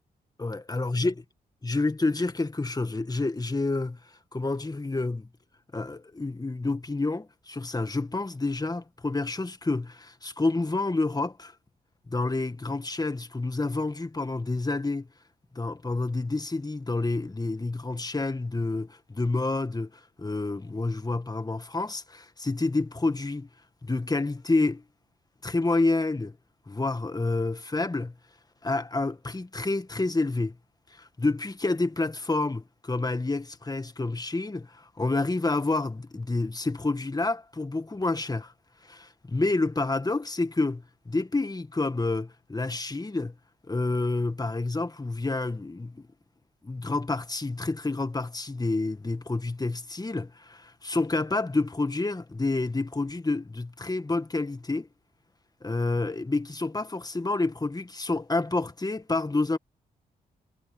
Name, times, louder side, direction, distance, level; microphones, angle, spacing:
voice 1, 0.4-1.1 1.6-4.0 4.3-5.3 5.7-11.5 12.1-15.1 15.5-23.5 23.8-24.8 25.4-26.4 26.7-28.2 28.6-30.6 30.9-38.5 38.8-43.4 43.7-46.1 46.6-54.9 55.6-59.6, left 2 dB, 20° left, 1.9 m, -29 dB
supercardioid pair, 50°, 18 cm